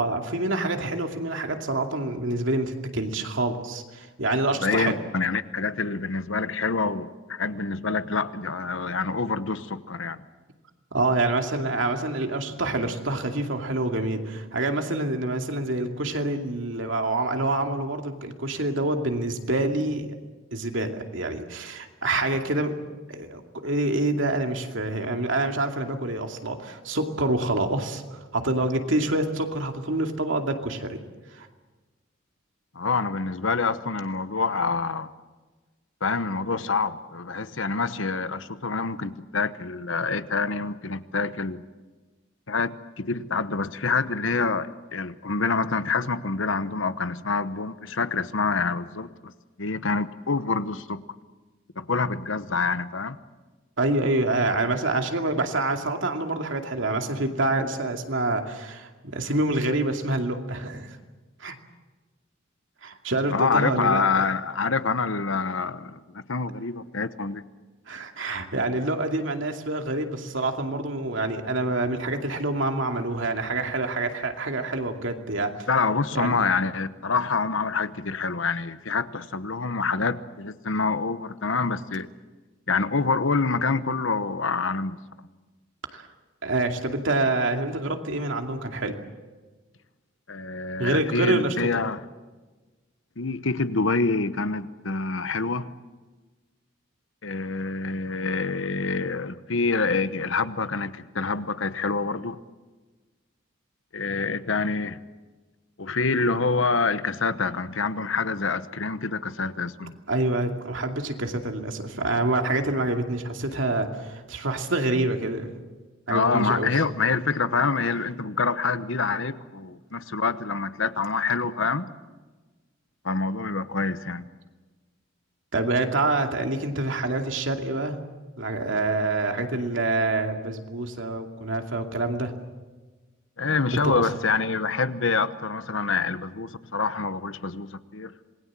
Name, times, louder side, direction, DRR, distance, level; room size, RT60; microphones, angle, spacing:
voice 1, 0.0-5.0 10.9-20.2 20.5-22.7 23.1-31.0 31.3-31.5 53.8-61.0 61.4-61.6 62.8-64.1 67.9-75.7 76.1-76.5 85.9-86.1 86.4-89.0 90.8-91.8 110.1-115.5 116.1-116.7 125.5-128.0 128.4-132.3 133.8-134.1, right 2 dB, 75° right, 4 dB, 2.5 m, -26 dB
voice 2, 4.6-10.2 32.7-35.1 36.0-41.6 42.5-49.3 49.6-51.0 51.8-53.2 63.3-67.4 75.7-82.1 82.7-85.0 90.3-92.0 93.2-95.7 97.2-102.4 103.9-105.0 105.8-110.0 116.1-121.9 123.0-124.3 133.4-138.1, left 4 dB, 75° left, 13 dB, 1.1 m, -26 dB
27.0 x 21.0 x 7.6 m, 1.3 s
head